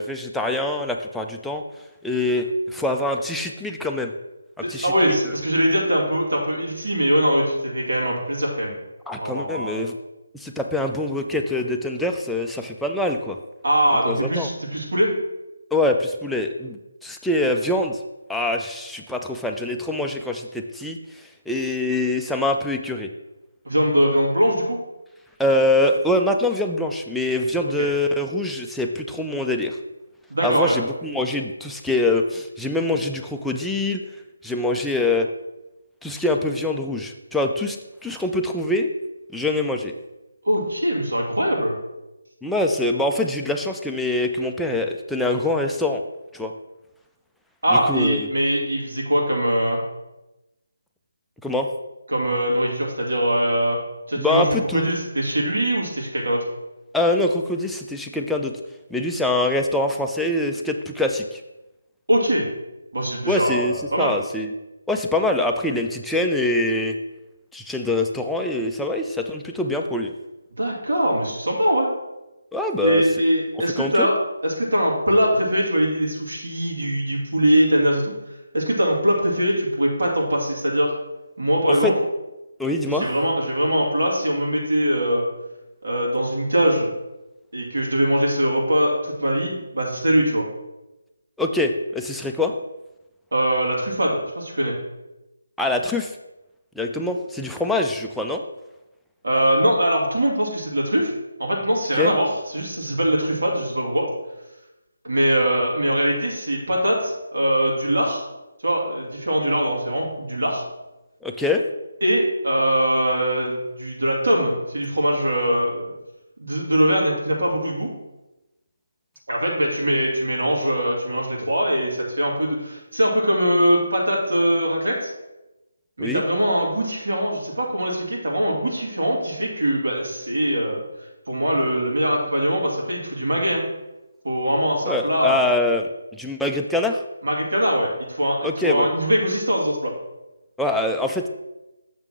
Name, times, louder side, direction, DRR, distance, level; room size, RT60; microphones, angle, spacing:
voice 1, 0.0-1.6 2.0-4.1 4.7-5.3 9.1-10.0 10.3-13.4 14.1-14.5 15.7-18.0 18.3-21.0 21.5-23.1 25.4-29.8 30.4-34.0 34.4-35.3 36.0-37.8 38.0-38.9 39.3-39.9 42.4-46.0 46.3-46.5 47.7-48.3 51.4-51.7 54.1-54.9 56.9-58.6 58.9-61.4 63.3-64.5 64.9-66.9 67.5-70.1 72.5-73.0 73.8-74.1 81.8-81.9 82.6-83.1 91.4-92.5 95.6-96.1 96.8-98.4 102.0-102.1 111.2-111.6 126.0-126.2 134.9-137.0 138.4-138.9 140.6-141.3, left 2 dB, ahead, 2 dB, 0.4 m, -24 dB
voice 2, 4.6-8.7 9.2-9.8 13.6-15.1 23.6-24.8 27.8-27.9 30.3-30.8 40.4-41.7 47.6-49.8 52.1-53.8 54.1-56.4 62.1-62.5 62.9-64.1 70.6-71.9 72.8-74.2 74.4-78.1 78.5-80.9 81.4-82.0 82.9-85.2 85.8-86.9 87.5-90.5 93.3-94.7 99.2-101.1 101.4-104.1 105.0-108.2 108.6-110.6 112.0-115.9 116.4-117.9 119.3-125.1 126.0-130.8 131.3-133.6 134.2-135.4 137.2-139.9, equal, 80° right, -2 dB, 2.4 m, -22 dB
6.6 x 3.6 x 6.1 m, 0.99 s
figure-of-eight pair, 165°, 0 cm